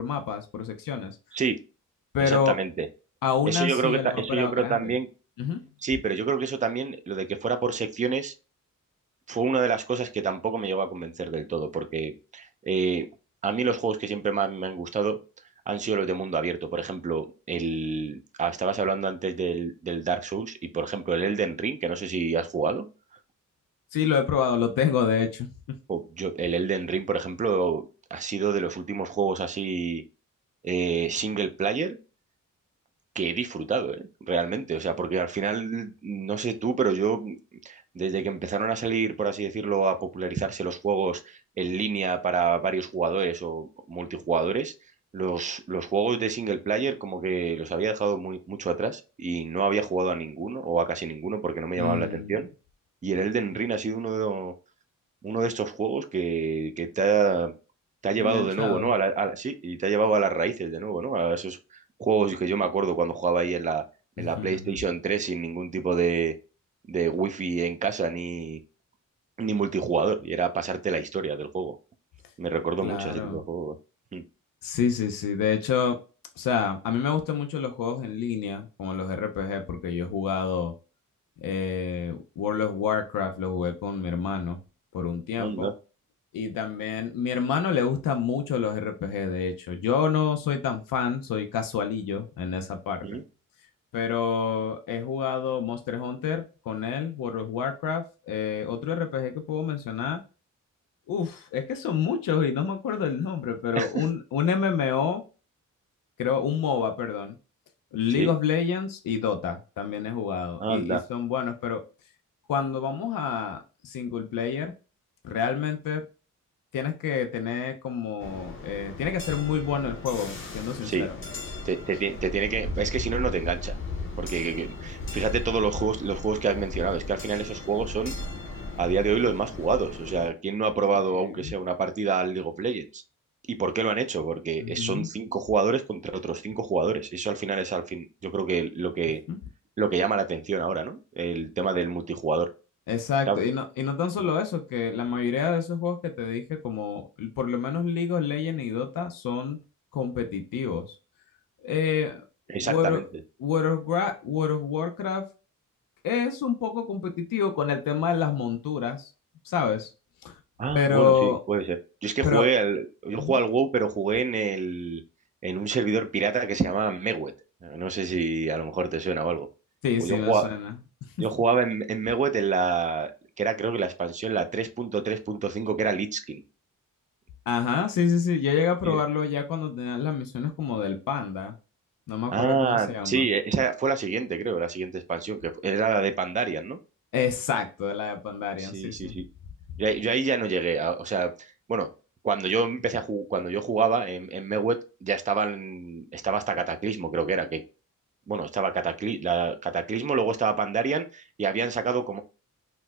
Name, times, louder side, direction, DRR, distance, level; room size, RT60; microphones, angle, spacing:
voice 1, 0.0-1.2 2.1-2.5 3.2-4.9 5.4-5.6 23.9-25.5 51.8-52.3 58.2-58.9 64.2-64.8 72.8-73.4 74.6-76.0 76.4-80.7 81.4-84.6 84.9-85.7 86.3-93.2 93.9-100.2 101.1-105.2 106.2-107.4 107.9-111.8 112.5-114.7 115.2-116.0 116.7-121.1 131.2-131.5 134.6-135.1 139.3-139.4 142.9-149.6 149.9-150.9 151.6-152.2 152.6-153.0 153.4-155.2 156.0-159.1 159.4-159.9 160.2-160.3 160.7-161.4 162.2-162.5 163.2-163.4 169.8-170.7 177.5-181.6 182.1-183.3 187.1-189.2, left 7 dB, 85° left, 7 dB, 0.5 m, -27 dB
voice 2, 2.2-2.9 3.5-5.1 5.8-8.3 9.3-13.1 13.4-15.2 15.7-22.8 25.9-27.8 28.1-30.0 30.6-32.0 33.2-37.4 37.7-44.7 45.1-52.5 53.0-54.5 55.2-57.5 58.0-63.8 64.2-66.3 66.9-68.6 69.4-71.8 72.4-73.8 74.1-74.2 85.4-85.7 93.0-93.2 103.8-104.1 108.1-108.3 110.6-111.0 120.8-121.1 121.6-123.8 124.2-128.2 128.8-133.0 133.5-139.2 139.8-142.5 143.3-143.4 152.5-153.0 160.6-165.0 165.4-167.3 167.6-169.5 170.0-170.5 171.2-173.1 173.4-176.4 178.8-179.0 182.3-186.8 188.6-189.3 189.8-191.9 192.2-197.6 198.3-202.2, right 5 dB, 25° right, 9 dB, 0.3 m, -27 dB
sound 1, 118.2-130.3, left 2 dB, 40° left, 0.6 m, -36 dB
4.1 x 2.0 x 2.2 m, 0.32 s
wide cardioid pair, 105°, 32 cm